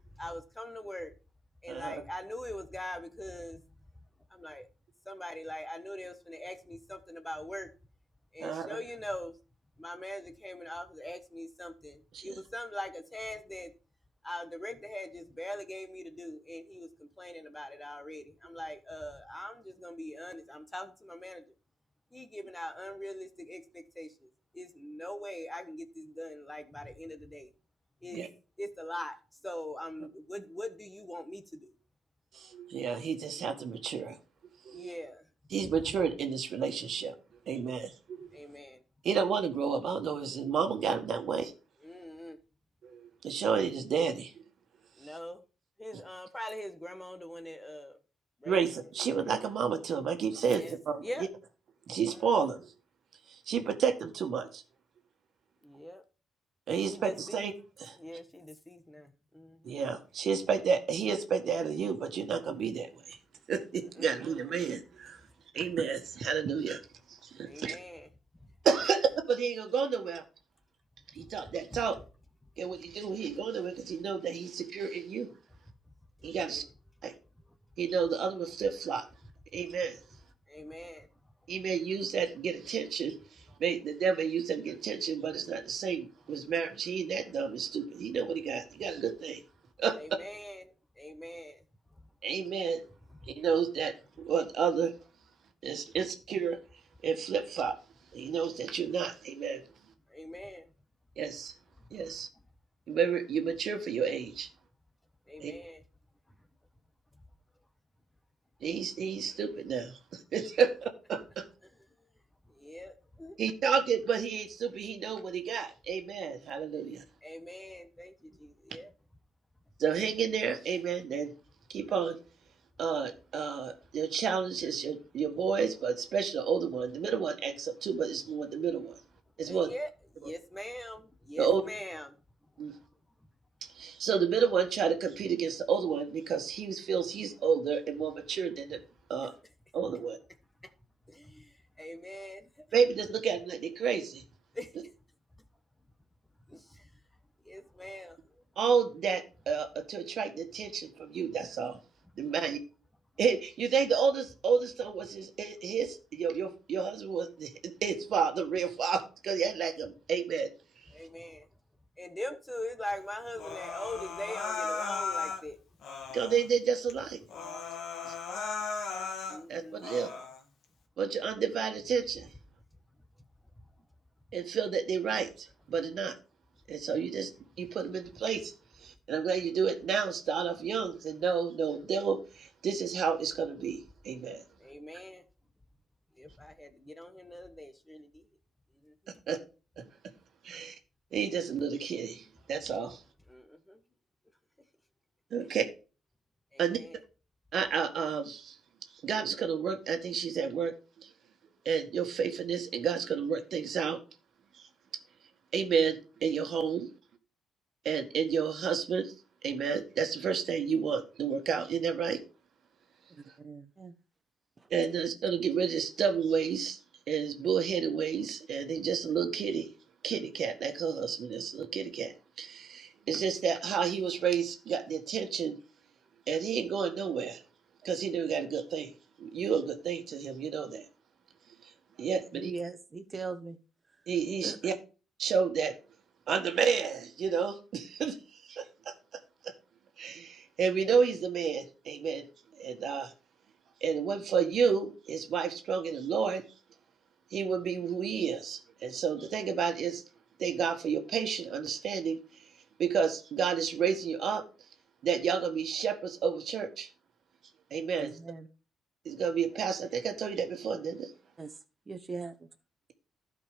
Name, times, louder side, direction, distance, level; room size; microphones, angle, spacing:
voice 1, 0.2-1.2 1.6-3.6 4.3-4.7 5.0-7.7 8.3-9.4 9.8-13.7 14.2-21.4 22.1-27.5 28.0-28.2 28.6-29.2 29.4-31.7 34.7-35.3 38.3-38.8 41.8-42.4 45.0-45.4 45.8-48.0 48.4-48.7 49.2-49.5 50.4-50.7 51.0-51.3 52.1-52.5 55.6-56.0 56.9-57.5 58.0-59.7 63.9-64.5 67.4-68.1 68.4-68.5 68.8-68.9 71.1-71.3 71.7-71.8 75.7-75.8 76.2-76.7 80.5-81.1 90.0-91.6 91.9-92.0 93.2-93.3 100.1-100.7 101.8-101.9 105.3-105.8 111.6-111.7 112.4-113.4 117.2-118.9 129.4-132.2 133.8-133.9 140.6-140.7 141.1-142.6 144.5-144.9 146.5-146.9 147.4-148.4 152.2-152.7 160.9-161.5 162.0-165.6 168.9-169.8 173.6-173.7 184.6-185.2 186.1-188.4 188.8-188.9 193.3-193.8 195.4-195.5 196.5-197.0, left 1 dB, 10° left, 1.3 m, -43 dB
voice 2, 8.4-8.8 12.1-12.3 28.1-28.3 32.3-34.2 34.6-34.9 35.5-37.1 37.5-38.3 39.0-41.5 42.8-44.3 48.4-51.0 51.9-52.7 53.3-54.6 56.7-57.5 57.8-58.0 59.6-63.2 63.5-65.2 65.5-66.8 67.1-67.8 68.6-70.2 71.1-71.9 72.6-75.3 76.2-76.6 77.0-77.1 77.8-79.1 79.5-80.0 81.5-89.4 89.8-90.0 92.2-92.8 93.3-94.9 95.6-96.6 97.0-97.8 98.1-99.6 101.2-101.5 101.9-102.3 102.9-104.5 105.4-105.5 108.6-111.5 113.4-117.0 119.8-121.3 121.7-122.2 122.8-129.0 129.4-129.7 131.4-131.6 132.6-132.7 133.6-138.8 139.1-139.3 139.7-140.2 142.7-144.2 148.6-151.8 152.2-152.6 153.2-160.5 166.1-167.2 168.1-168.2 169.5-170.1 171.0-172.3 174.3-176.1 176.7-177.3 177.6-178.5 178.8-184.4 189.3-189.4 189.8-189.9 190.4-190.7 191.1-193.0 195.3-195.6 196.6-196.8 197.5-198.6 199.0-200.7 201.0-201.1 201.6-204.0 204.5-204.7 205.5-206.9 207.8-209.1 209.4-212.2 214.7-216.8 217.1-219.7 220.0-225.5 226.3-227.4 227.8-228.9 229.2-230.8 231.6-231.7 232.0-232.5 234.1-234.7 235.2-235.7 236.3-238.9 239.4-239.5 240.0-242.2 242.5-243.1 243.8-246.4 247.3-250.0 250.4-252.5 252.8-254.4 255.0-256.9 257.7-258.1 259.0-261.1, right 6 dB, 65° right, 1.7 m, -31 dB
Human voice, 163.4-165.4 165.8-166.5 166.9-167.0 167.3-169.4 169.8-170.4, left 4 dB, 65° left, 2.0 m, -36 dB
voice 3, 213.2-213.9 214.6-214.7 232.3-233.6 234.4-234.7 258.0-258.5 261.4-261.5 261.9-262.5, right 4 dB, 35° right, 1.3 m, -40 dB
12.0 x 5.1 x 5.1 m
cardioid pair, 90°, 0 cm